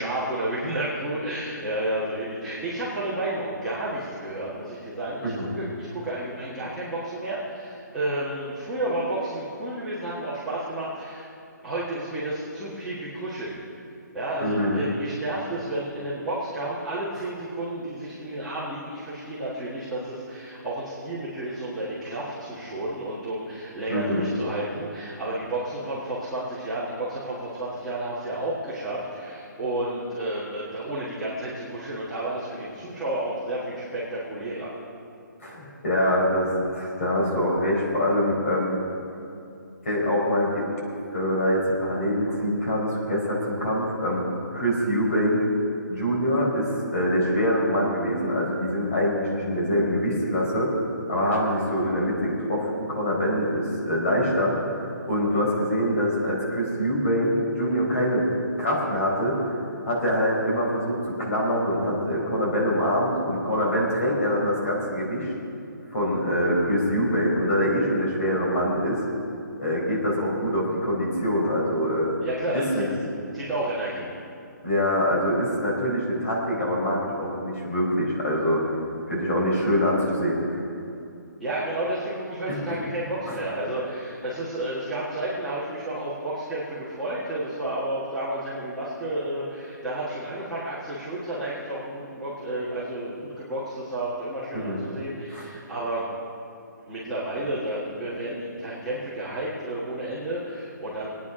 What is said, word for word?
Schaf oder mit 'ner Kuh. Ja, ja, so ähnlich. Ne, ich habe von den beiden noch gar nichts gehört, muss ich dir sagen. Ich Mhm. gucke ich gucke allgemein gar kein Boxen mehr. Ähm, früher war Boxen cool gewesen, hat mir auch Spaß gemacht. Heute ist mir das zu viel gekuschelt. Ja, also, äh, Mhm. mich nervt es, wenn in 'nem Boxkampf alle zehn Sekunden die sich in den Arm liegen. Ich verstehe natürlich, dass es auch 'n Stilmittel ist, um seine Kraft zu schonen und um länger Mhm. durchzuhalten. Aber die Boxen von vor zwanzig Jahren die Boxer von vor zwanzig Jahren haben's ja auch geschafft und, äh, da ohne die ganze Zeit zu kuscheln und da war das für den Zuschauer auch sehr viel spektakulärer. Ja, das da hast du auch recht. Vor allem, ähm, ey, auch mal wenn man da jetzt 'ne Parallele ziehen kann zu gestern zum Kampf, ähm, Chris Eubank Junior ist, äh, der schwerere Mann gewesen. Also, die sind eigentlich nicht in derselben Gewichtsklasse, aber haben sich so in der Mitte getroffen. Conor Benn ist, äh, leichter und du hast gesehen, dass als Chris Eubank Junior keine Kraft mehr hatte, hat er halt immer versucht zu klammern und hat, äh, Conor Benn umarmt und Conor Benn trägt ja dann das ganze Gewicht von, äh, Chris Eubank und da der eh schon der schwere Mann ist, äh, geht das auch gut auf die Kondition. Also, Ja klar, äh, es ist zieht zieht auch Energie. Ja, also ist natürlich 'ne Taktik, aber mag ich auch nicht wirklich. Also, finde ich auch nicht schön anzusehen. Ja, genau deswegen gucke ich heutzutage kein Boxen mehr. Also, das ist äh, es gab Zeiten, da habe ich mich noch auf Boxkämpfe gefreut. Äh, das war aber auch damals Henry Maske, äh, da hat's schon angefangen. Axel Schulz hat eigentlich auch 'n guten Box äh, also gut geboxt, das war auch immer schön Mhm. anzusehen. Aber mittlerweile, da werden die Kä Kämpfe gehypt, äh, ohne Ende und dann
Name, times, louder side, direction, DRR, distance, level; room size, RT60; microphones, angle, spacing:
voice 1, 0.0-11.3 11.6-13.5 14.1-34.7 72.2-72.8 73.3-74.1 81.4-96.1 96.9-101.1, right 1 dB, ahead, -14 dB, 1.6 m, -31 dB
voice 2, 5.2-5.6 14.4-14.8 23.9-24.3 35.4-38.8 39.8-40.7 41.1-44.2 44.5-45.4 45.9-50.7 51.1-54.6 55.1-58.3 58.6-59.5 59.9-65.3 65.9-69.0 69.6-72.1 72.5-72.9 74.6-78.6 79.1-80.6 82.5-82.8 83.3-83.4 94.5-94.8 95.3-95.5, equal, 45° left, -4 dB, 4.5 m, -24 dB
22.5 x 9.5 x 4.9 m, 2.6 s
hypercardioid pair, 175°, 10 cm